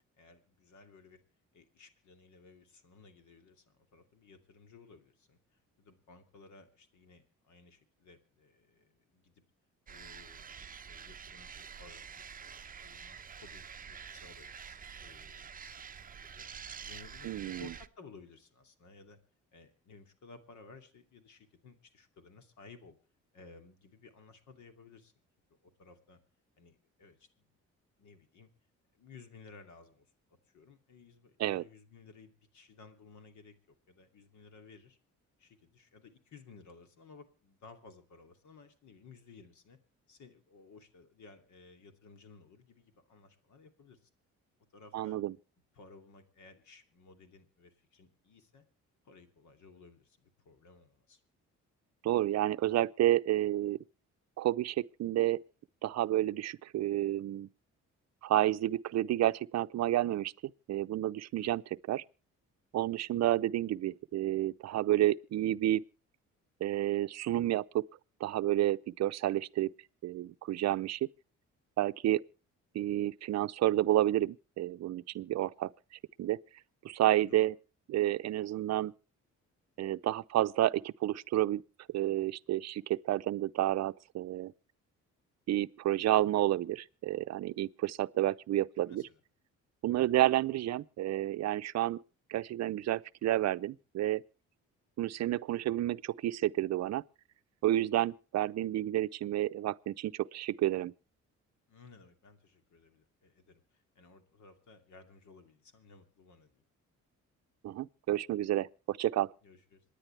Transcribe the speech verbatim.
Eğer güzel böyle bir, eee, iş planıyla ve bir sunumla gidebilirsen o tarafta bir yatırımcı bulabilirsin. Ya da bankalara, işte, yine aynı şekilde, eee, gidip, eee, bir, eee, yatırımcı aramak, eee, KOBİ etkisi alarak, eee, ya da bir Hımm. ortak da bulabilirsin aslında ya da, eee, ne bileyim, şu kadar para ver, işte, ya da şirketin, işte, şu kadarına sahip ol, emm, gibi bir anlaşma da yapabilirsin. Çünkü o tarafta, hani, evet, işte, ne bileyim, yüz bin lira lazım olsun atıyorum. E, yüz bi o Evet. yüz bin lirayı bir kişiden bulmana gerek yok ya da yüz bin lira verir şirket iş ya da iki yüz bin lira alırsın ama bak daha fazla para alırsın ama, işte, ne bileyim, yüzde yirmisini se o o, işte, diğer, eee, yatırımcının olur gibi gibi anlaşmalar yapabilirsin. O tarafta Anladım. para bulmak eğer iş modelin ve fikrin iyiyse parayı kolayca bulabilirsin. Bir problem olmaz. Doğru, yani, özellikle, eee, KOBİ şeklinde daha böyle düşük, emm, faizli bir kredi gerçekten aklıma gelmemişti. Eee, bunu da düşüneceğim tekrar. Onun dışında dediğin gibi, eee, daha böyle iyi bir, eee, sunum yapıp, daha böyle bir görselleştirip, eee, kuracağım işi belki bir finansör de bulabilirim, eee, bunun için bir ortak şekilde. Bu sayede, eee, en azından, eee, daha fazla ekip oluşturabilip, eee, işte, şirketlerden de daha rahat, eee, bir proje alma olabilir. Eee, hani, ilk fırsatta belki bu yapılabilir. Mesela. Bunları değerlendireceğim. Eee, yani, şu an gerçekten güzel fikirler verdin ve bunu seninle konuşabilmek çok iyi hissettirdi bana. O yüzden verdiğin bilgiler için ve vaktin için çok teşekkür ederim. Hımm, ne demek, ben teşekkür edebilir e ederim. Yani, or o tarafta yardımcı olabildiysem ne mutlu bana diyeyim. Hı hı. Görüşmek üzere, hoşça kal. Görüşürüz.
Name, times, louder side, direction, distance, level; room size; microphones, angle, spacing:
voice 1, 0.2-1.2 1.5-9.3 9.9-16.5 16.8-19.2 19.5-23.0 23.3-25.2 25.6-26.2 26.6-27.6 28.0-28.5 28.9-30.1 30.5-35.0 35.4-39.8 40.1-44.1 44.7-45.2 45.7-48.6 49.0-51.2 61.4-61.6 77.2-77.5 88.9-89.2 101.7-106.6 109.4-109.8, left 4 dB, 70° left, 2.6 m, -57 dB
sound 1, 9.9-17.9, right 7 dB, 30° right, 0.7 m, -48 dB
voice 2, 17.2-17.7 31.4-31.6 44.9-45.3 52.0-53.8 54.4-55.4 55.8-57.5 58.2-60.3 60.7-61.6 61.9-62.0 62.7-65.8 66.6-67.8 68.2-69.7 70.0-71.1 71.8-72.2 72.7-75.7 76.2-76.4 76.8-77.5 77.9-78.9 79.8-81.6 81.9-84.5 85.5-89.0 89.8-92.0 92.3-94.2 95.0-97.0 97.6-100.9 107.6-109.3, right 14 dB, 60° right, 0.6 m, -30 dB
27.0 x 10.0 x 3.3 m
cardioid pair, 90°, 30 cm